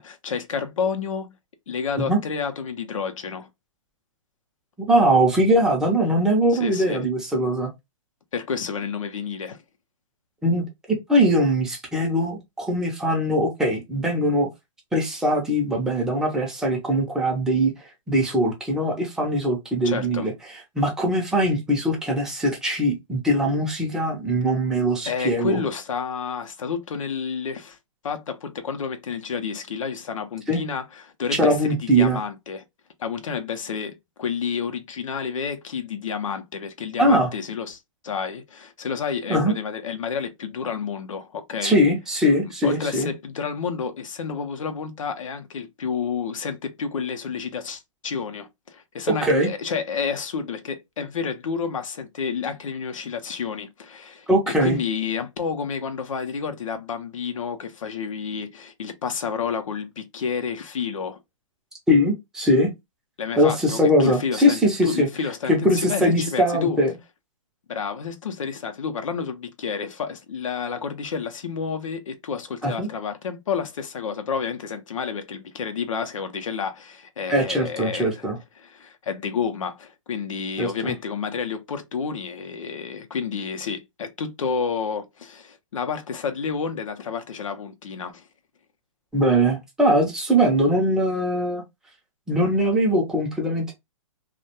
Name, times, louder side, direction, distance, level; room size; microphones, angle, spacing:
voice 1, 0.0-1.3 1.7-3.5 6.6-7.0 8.3-9.6 19.8-20.3 25.1-27.8 28.0-32.6 33.0-37.8 38.0-41.8 42.6-61.2 63.2-66.8 67.7-78.2 78.6-88.2, left 6 dB, 85° left, 0.6 m, -30 dB
voice 2, 4.9-7.7 10.4-10.6 11.1-14.5 14.9-17.7 18.1-20.3 20.8-25.6 30.5-30.6 31.4-32.2 37.0-37.3 39.3-39.5 41.6-43.1 49.2-49.5 54.3-54.8 61.9-62.7 63.4-65.1 65.5-66.9 72.6-72.9 77.3-78.4 80.6-80.9 89.1-91.6 92.3-93.7, equal, 5° right, 0.5 m, -21 dB
2.2 x 2.1 x 2.8 m
hypercardioid pair, 150°, 17 cm